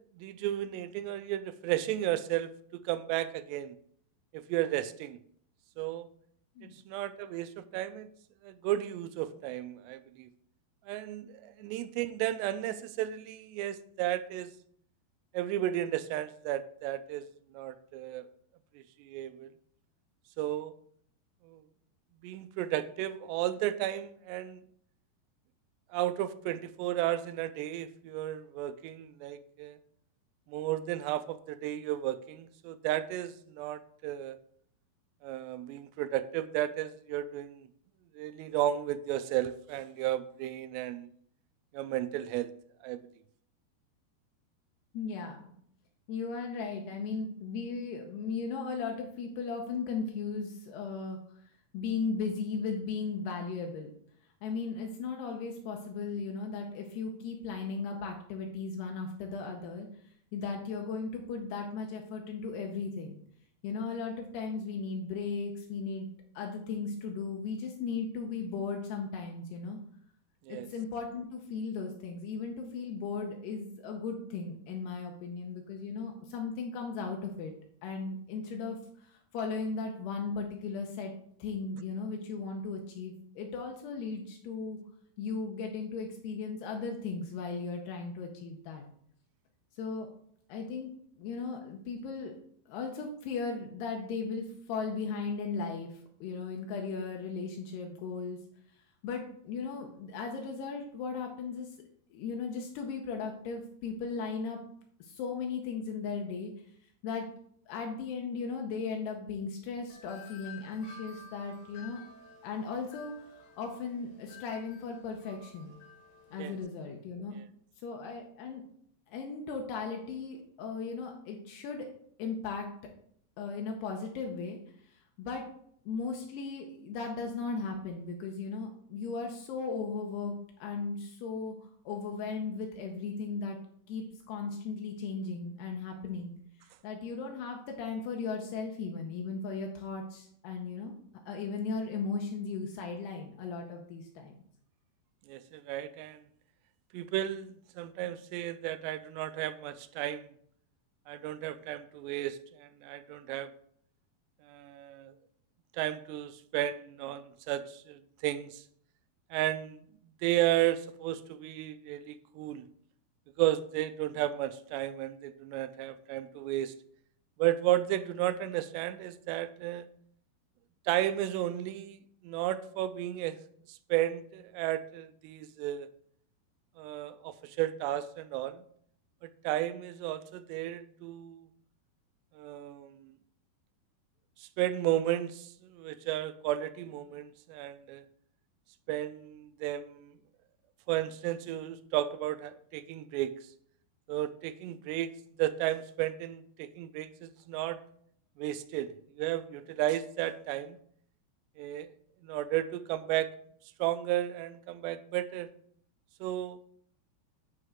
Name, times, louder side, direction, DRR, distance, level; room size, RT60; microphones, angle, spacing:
voice 1, 0.2-3.8 4.3-5.2 5.8-6.1 6.6-8.1 8.4-10.3 10.9-14.5 15.3-17.2 17.5-18.3 18.8-19.5 20.4-20.7 21.4-21.6 22.2-24.6 25.9-29.8 30.5-34.4 35.2-37.7 38.2-41.1 41.7-42.5 42.8-43.0 70.5-70.7 116.4-116.6 117.3-117.4 145.3-146.2 146.9-150.3 151.1-153.5 154.5-155.1 155.8-158.6 159.3-159.8 160.2-162.7 163.4-166.7 167.4-169.9 170.9-172.0 172.2-173.4 173.7-175.9 176.8-178.6 179.4-181.5 182.4-183.1 184.4-188.0 188.9-190.1 190.9-193.3 194.1-195.1 195.4-197.8 198.4-198.9 199.2-200.8 201.6-201.9 202.2-203.3 203.8-205.5 206.2-206.6, right 13 dB, 90° right, 13 dB, 2.7 m, -33 dB
voice 2, 44.9-45.5 46.1-51.2 51.7-53.9 54.4-59.9 60.3-63.2 63.6-66.1 66.4-69.8 70.5-77.5 77.8-81.1 81.4-84.8 85.2-88.9 89.8-90.1 90.5-90.9 91.2-92.3 92.7-98.4 99.0-101.7 102.1-104.6 105.0-106.5 107.0-107.3 107.7-112.0 112.4-115.8 116.3-117.4 117.8-118.6 119.1-121.9 122.2-122.7 123.4-124.6 124.9-125.5 125.9-131.6 131.9-133.6 133.9-136.3 136.8-141.0 141.3-144.3 148.0-148.1 194.7-194.8, left 4 dB, 80° left, 2 dB, 2.8 m, -37 dB
Wind chime, 109.9-116.6, left 4 dB, 65° left, 2.9 m, -53 dB
9.7 x 5.4 x 3.7 m, 0.64 s
omnidirectional pair, 4.8 m